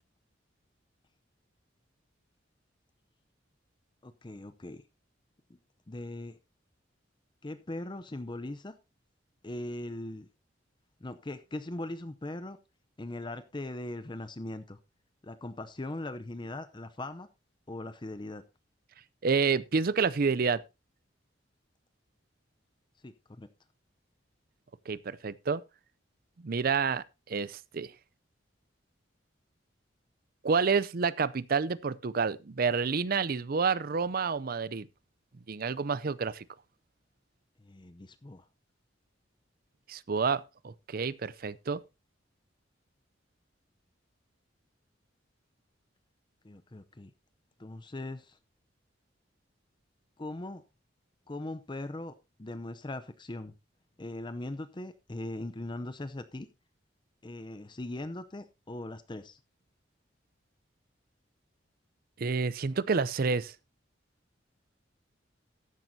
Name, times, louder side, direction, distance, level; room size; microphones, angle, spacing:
voice 1, 4.0-4.8 5.9-6.4 7.4-8.7 9.4-10.3 11.0-12.6 13.0-14.8 15.2-17.3 17.7-18.4 23.0-23.5 37.6-38.5 46.4-47.1 47.6-48.4 50.2-50.6 51.3-53.5 54.0-56.5 57.2-59.4, left 1 dB, 25° left, 0.6 m, -40 dB
voice 2, 19.2-20.6 24.9-25.6 26.4-27.9 30.4-34.9 35.5-36.4 39.9-41.8 62.2-63.5, right 5 dB, 50° right, 0.5 m, -29 dB
14.0 x 10.5 x 2.7 m
head